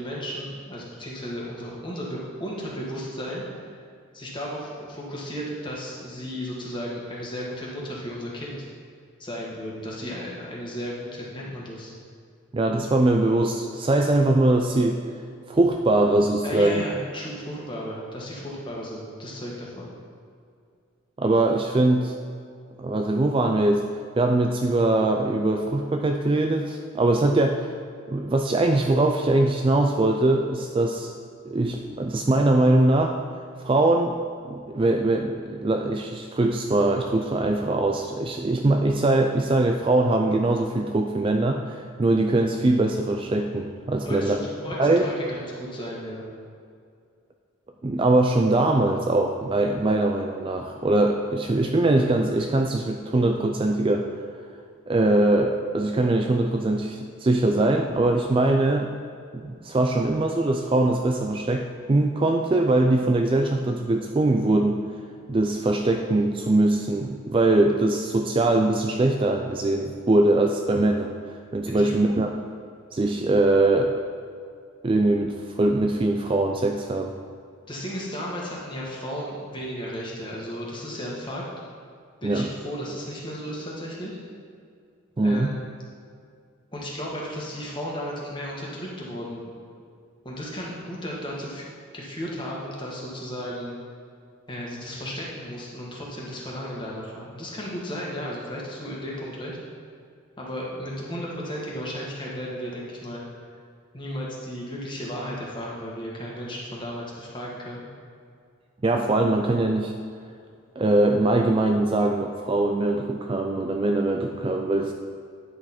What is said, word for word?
Menschen, also beziehungsweise unsere unser Be Unterbewusstsein sich darauf fokussiert, dass sie sozusagen eine sehr gute Mutter für unser Kind sein würden, dass sie ei eine sehr gute wie nennt man das? Ja, das war mir bewusst. Das heißt einfach nur, dass sie fruchtbarer Ah, ja, sozusagen. ja, stimmt, fruchtbarer, dass sie fruchtbarer sind, das zeugt davon. Aber ich finde warte, wo waren wir jetzt? Wir haben jetzt über über Fruchtbarkeit geredet, aber es hat ja was ich eigentlich worauf ich eigentlich hinaus wollte, ist, dass ich dass meiner Meinung nach Frauen, we we la ich ich drücke es mal ich drücke es mal einfach aus. Ich ich ma ich sage ich sage, Frauen haben genauso viel Druck wie Männer, nur die können's viel besser verstecken als Männer. Heutzt Weil heutzutage kann's gut sein, ja. Aber schon damals auch, mei meiner Meinung nach. Oder ich ich bin mir nicht ganz ich kann's nicht mit hundertprozentiger äh, also ich kann mir nicht hundertprozentig sicher sein, aber ich meine, es war schon immer so, dass Frauen das besser verstecken konnte, weil die von der Gesellschaft dazu gezwungen wurden, das verstecken zu müssen, weil das sozial 'n bisschen schlechter angesehen wurde als bei Männern. Wenn zum Beispiel Männer sich, äh, irgendwie mit voll mit vielen Frauen Sex haben. Das Ding ist, damals hatten ja Frauen weniger Rechte, also das ist ja 'n Fakt. Bin ich Ja. froh, dass es nicht mehr so ist tatsächlich. Mhm. Ähm und ich glaube einfach, dass die Frauen damals auch mehr unterdrückt wurden. Und das kann gut da dazu fü geführt haben, dass sozusagen, äh, sie das verstecken mussten und trotzdem das Verlangen danach haben. Das kann gut sein, ja, also vielleicht hast du in dem Punkt recht, aber mit hundertprozentiger Wahrscheinlichkeit werden wir, denke ich mal, niemals die wirkliche Wahrheit erfahren, weil wir keinen Menschen von damals befragen können. Ja, vor allem, man kann ja nicht, äh, im Allgemeinen sagen, ob Frauen mehr Druck haben oder Männer mehr Druck haben, weil es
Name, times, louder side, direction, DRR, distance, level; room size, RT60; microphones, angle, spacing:
voice 1, 0.0-3.4 3.7-3.8 4.1-8.7 9.2-11.9 16.4-19.9 44.0-46.2 71.7-71.9 77.7-81.4 82.2-84.2 85.2-85.5 86.7-89.5 90.2-91.7 91.9-93.7 94.5-99.6 100.4-103.2 103.9-107.8, equal, 20° left, -4 dB, 1.5 m, -34 dB
voice 2, 12.5-15.0 15.5-16.8 21.2-22.1 22.8-27.7 28.1-31.1 31.5-33.2 33.6-34.2 34.4-44.4 44.8-45.1 47.8-54.1 54.9-58.9 59.3-64.8 65.3-72.3 72.9-74.1 74.8-77.1 82.2-82.5 85.2-85.5 108.8-109.9 110.8-114.9, right 2 dB, 25° right, 4 dB, 0.3 m, -22 dB
9.9 x 6.6 x 4.3 m, 2.3 s
head